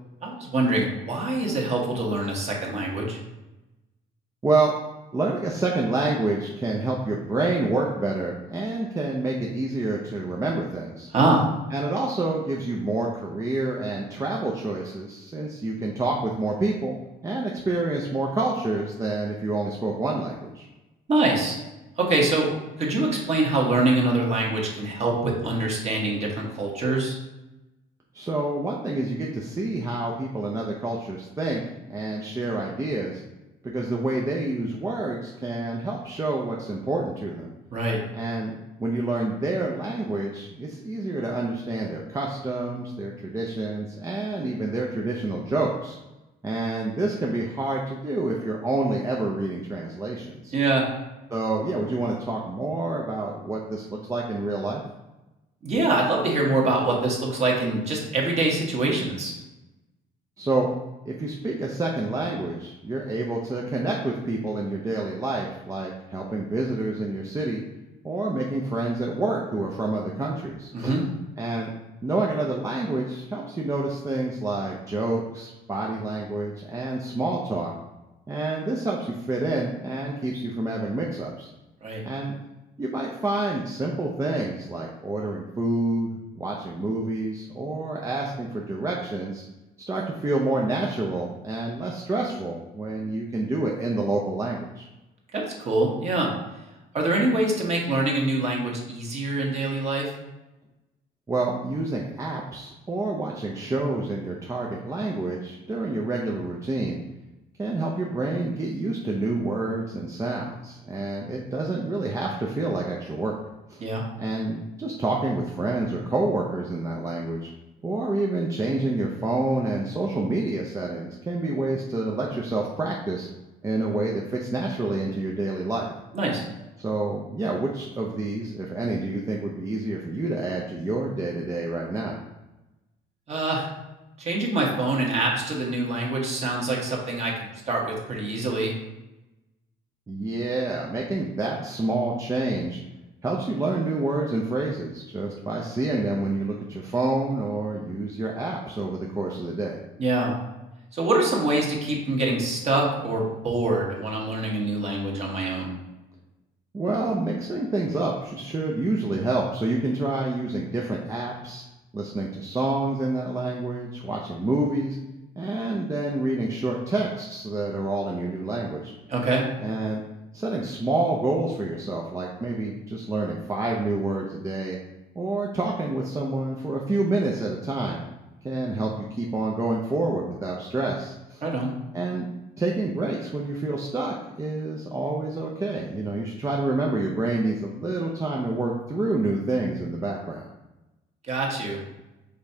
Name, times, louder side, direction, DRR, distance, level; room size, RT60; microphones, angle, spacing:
voice 1, 0.2-3.2 11.1-11.4 21.1-21.6 22.0-22.5 22.8-27.2 37.7-38.0 50.5-50.9 55.6-59.3 70.7-71.0 81.8-82.0 95.3-96.3 96.9-100.1 113.8-114.0 126.1-126.4 133.3-133.7 134.2-138.7 150.0-150.3 150.9-155.8 169.1-169.4 181.4-181.7 191.3-191.8, right 2 dB, 40° right, -1 dB, 1.2 m, -24 dB
voice 2, 5.1-11.1 11.7-17.0 17.2-20.7 28.1-31.6 31.9-33.2 33.6-37.5 38.1-46.0 46.4-50.5 51.3-54.8 60.4-60.7 61.1-67.6 68.0-71.0 71.4-71.7 72.0-77.7 78.3-81.5 82.0-82.3 82.8-89.5 89.9-94.9 101.3-107.0 107.6-113.4 113.7-113.8 114.2-117.5 117.8-123.3 123.6-125.9 126.8-132.2 140.1-142.8 143.2-149.8 156.7-161.6 161.9-165.0 165.4-168.9 169.6-170.0 170.3-174.8 175.2-178.0 178.4-181.4 181.9-182.3 182.6-190.4, right 2 dB, 20° right, -2 dB, 0.5 m, -28 dB
5.1 x 3.4 x 2.7 m, 0.99 s
cardioid pair, 110°, 17 cm